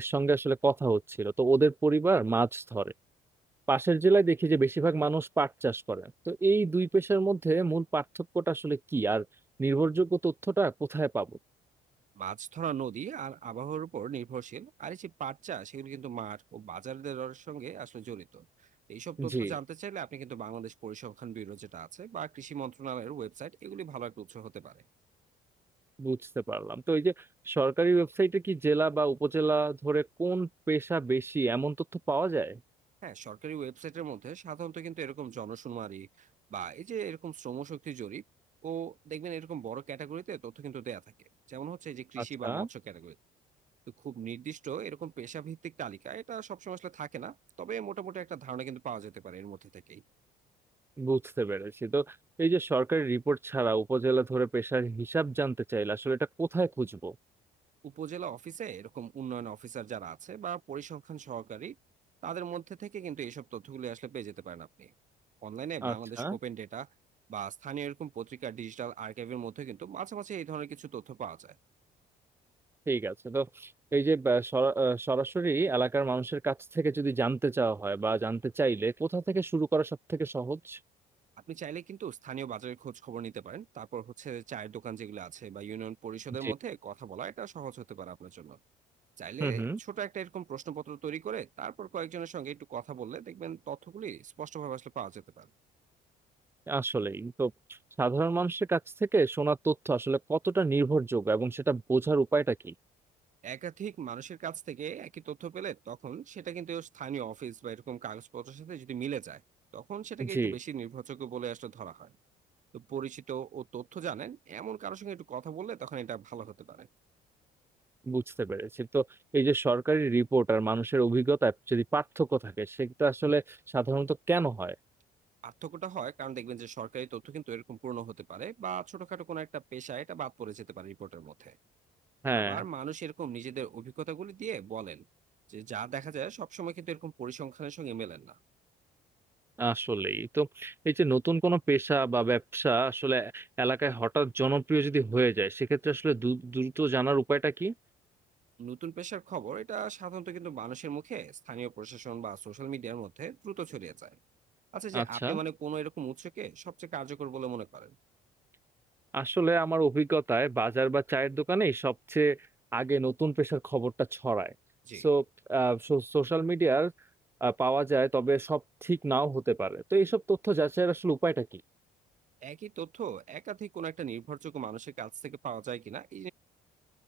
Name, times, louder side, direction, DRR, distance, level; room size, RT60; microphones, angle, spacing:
voice 1, 0.0-2.9 3.7-8.0 8.3-9.3 9.6-11.3 19.2-19.5 26.0-27.1 27.5-32.6 42.2-42.7 51.0-57.1 65.8-66.4 72.9-80.8 86.4-86.5 89.4-89.8 96.7-97.5 98.0-102.7 110.2-110.5 118.1-119.1 119.3-124.8 132.2-132.6 139.6-147.7 154.9-155.4 159.1-162.4 162.7-164.5 164.9-166.9 167.4-171.6, right 3 dB, 15° right, 0.4 m, -28 dB
voice 2, 12.2-18.5 18.9-24.8 33.0-38.2 38.6-41.0 41.5-43.2 44.0-50.0 57.8-61.8 62.2-64.9 65.4-66.9 67.3-71.6 81.5-88.6 89.2-95.5 103.4-109.4 109.7-112.1 112.7-116.9 125.4-131.6 132.3-135.0 135.5-138.4 148.6-154.2 154.7-157.9 164.9-165.1 172.4-176.3, right 9 dB, 45° right, 2.9 m, -39 dB
open air
cardioid pair, 110°, 17 cm